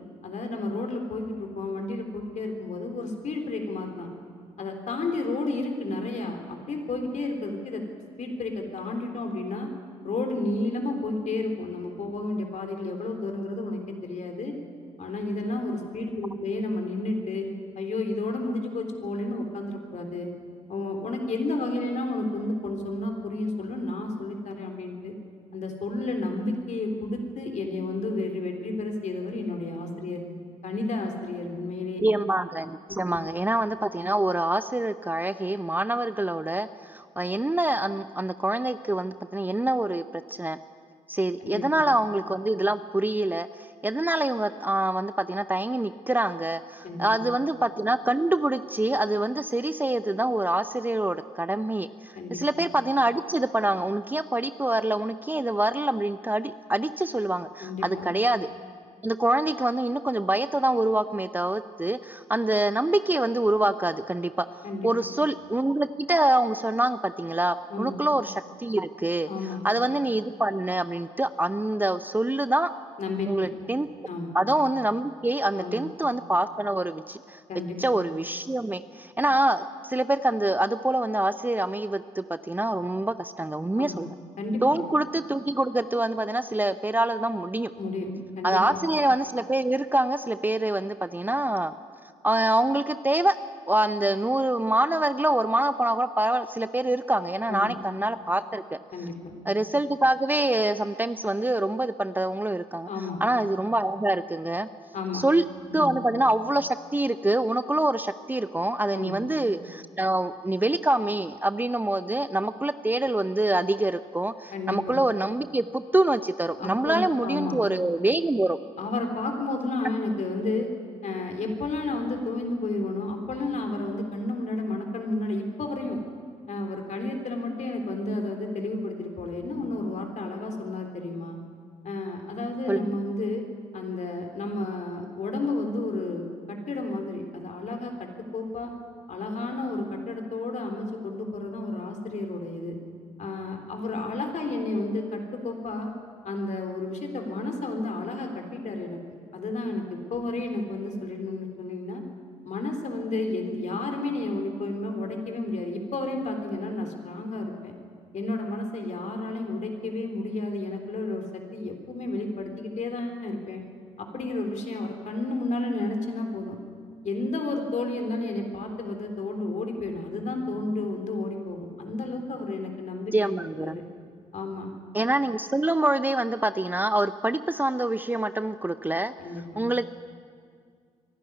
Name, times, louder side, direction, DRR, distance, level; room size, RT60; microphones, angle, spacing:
voice 1, 0.2-4.1 4.6-7.8 8.2-9.7 10.0-14.5 15.0-17.5 17.8-20.3 20.7-25.1 25.5-30.2 30.6-32.1 33.2-33.3 41.4-41.9 46.8-47.3 52.1-52.6 57.6-58.1 64.6-65.1 67.7-68.0 69.3-69.6 73.0-73.5 74.1-74.4 75.6-75.9 77.5-77.8 83.8-84.0 84.4-84.6 87.8-88.8 97.5-97.8 98.9-99.4 102.9-103.2 104.9-105.2 105.7-106.0 108.9-109.2 114.5-115.0 116.6-117.6 118.8-120.7 121.0-126.0 126.5-131.4 131.8-133.4 133.7-138.7 139.1-142.8 143.2-145.9 146.2-149.0 149.3-152.0 152.5-157.7 158.1-163.6 164.0-166.6 167.0-173.8 174.3-174.7 179.2-179.6, left 2 dB, 55° left, 4 dB, 3.7 m, -31 dB
voice 2, 32.0-40.6 41.1-58.5 59.0-64.5 64.8-69.3 69.6-72.7 73.3-73.9 74.3-77.4 77.8-84.1 84.6-87.7 88.4-91.7 92.2-93.4 93.7-98.6 99.5-102.9 103.2-104.7 105.1-105.4 105.7-118.6 132.7-133.0 173.1-173.7 174.9-179.1 179.6-179.8, right 1 dB, 15° right, 12 dB, 0.6 m, -25 dB
23.5 x 12.0 x 9.5 m, 2.1 s
supercardioid pair, 60°, 15 cm